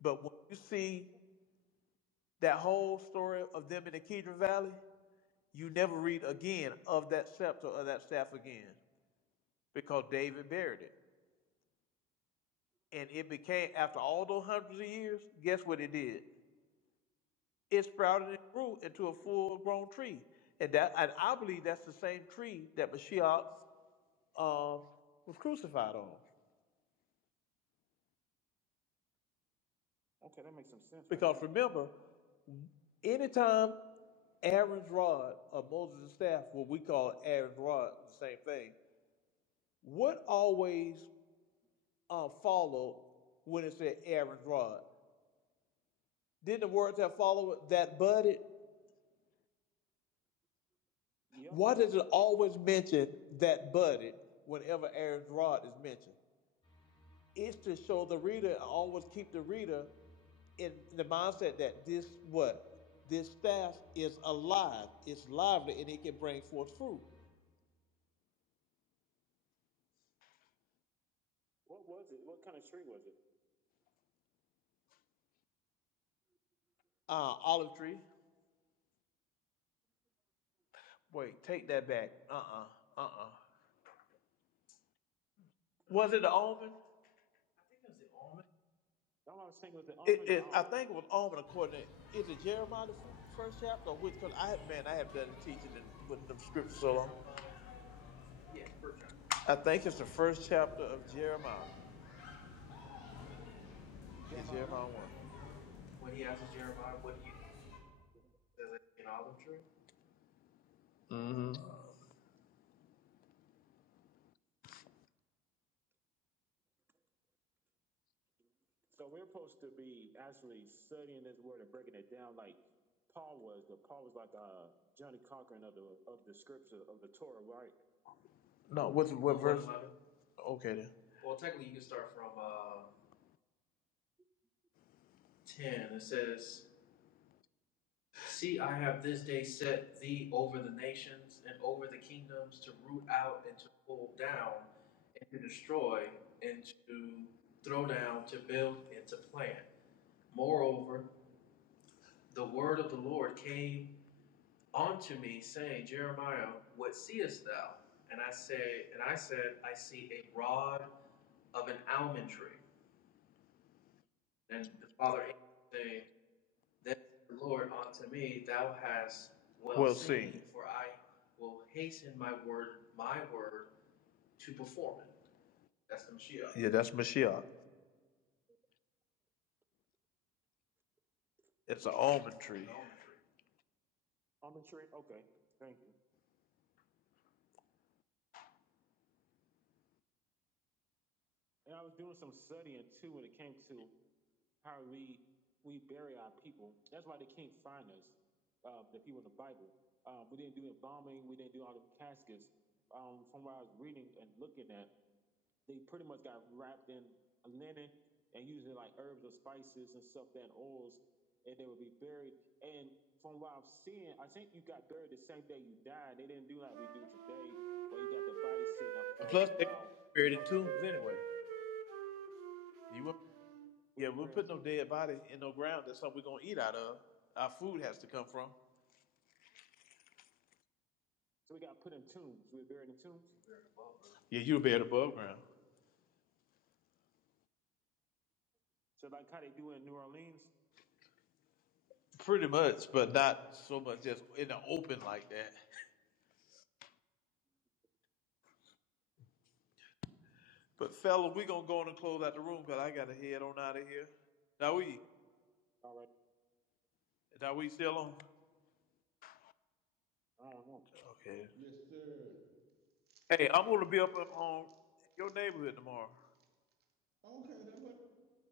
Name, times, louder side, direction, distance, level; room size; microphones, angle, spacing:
voice 1, 0.0-1.1 2.4-4.8 5.5-8.7 9.9-10.9 12.9-16.2 17.7-20.2 20.6-23.4 24.4-24.8 25.3-26.2 31.1-31.9 32.5-32.7 33.0-33.8 34.4-37.9 38.2-38.7 39.8-41.0 42.1-42.9 43.5-44.8 46.4-48.4 51.5-54.1 54.5-56.0 57.4-59.9 60.6-62.6 63.1-67.0 77.1-78.0 80.7-83.4 83.9-84.0 85.9-86.8 87.8-88.4 90.1-91.9 92.1-93.1 93.4-101.7 104.3-105.6 106.0-107.3 108.6-109.6 111.1-112.0 114.6-114.8 128.7-129.9 130.4-130.9 131.2-132.9 135.5-136.6 138.1-144.7 145.3-147.3 147.6-149.7 150.3-151.1 152.0-154.0 154.7-157.8 158.1-161.0 161.5-162.6 164.5-165.3 165.7-166.1 166.8-167.0 167.3-169.3 169.6-171.0 171.4-173.7 174.4-175.1 175.9-177.5 181.7-183.2 188.3-188.5 219.3-219.5 220.1-221.2 222.9-223.1 224.0-227.0 227.4-228.5 229.6-229.7 233.5-235.4 242.2-245.9 249.8-249.9 250.5-254.1 254.6-255.0 257.4-258.3 259.2-259.4 261.1-261.5 263.3-264.7 265.2-266.1, left 14 dB, 50° left, 0.4 m, -37 dB
voice 2, 30.2-31.4 51.3-51.6 71.7-73.1 89.3-90.7 104.1-104.9 108.1-108.3 118.4-118.5 118.9-122.6 123.1-127.7 164.9-165.0 181.4-181.5 184.4-185.9 191.7-193.9 194.6-195.2 195.6-198.1 198.6-199.7 200.0-202.5 202.9-204.9 205.7-207.2 207.4-208.0 208.3-211.0 211.4-212.3 212.6-212.9 213.2-217.6 217.9-219.9 220.3-220.4 220.7-220.8 224.0-224.7 231.5-233.2 239.0-240.5 255.8-256.1 260.4-260.8, right 3 dB, 10° right, 0.7 m, -55 dB
sound 1, 56.6-67.3, left 1 dB, 20° left, 3.6 m, -64 dB
sound 2, 91.5-107.8, left 5 dB, 75° left, 2.0 m, -53 dB
Wind instrument woodwind instrument, 216.7-219.8 220.2-223.7, right 9 dB, 75° right, 1.0 m, -44 dB
voice 3, 261.5-262.4 263.1-263.3 265.1-265.3 267.2-267.9, right 5 dB, 55° right, 2.3 m, -53 dB
13.0 x 8.5 x 5.8 m
hypercardioid pair, 65°, 20 cm